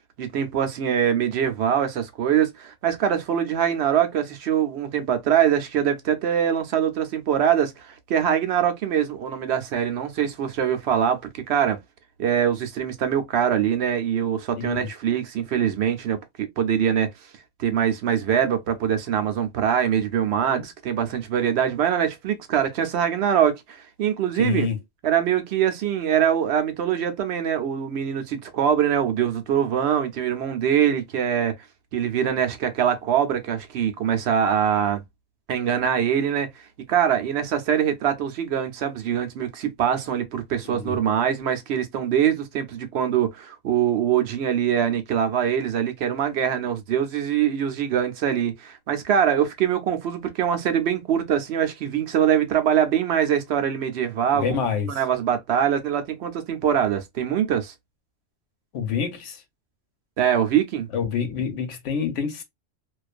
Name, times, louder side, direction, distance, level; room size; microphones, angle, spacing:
voice 1, 0.2-11.8 12.2-17.1 17.6-24.7 25.0-31.5 31.9-35.0 35.5-36.5 36.9-54.6 54.9-57.7 60.2-60.9, right 9 dB, 70° right, 0.8 m, -23 dB
voice 2, 14.5-14.9 20.4-20.6 24.3-24.8 40.6-41.0 54.3-55.0 58.7-59.4 60.9-62.4, left 7 dB, 90° left, 1.1 m, -27 dB
2.4 x 2.3 x 2.4 m
omnidirectional pair, 1.2 m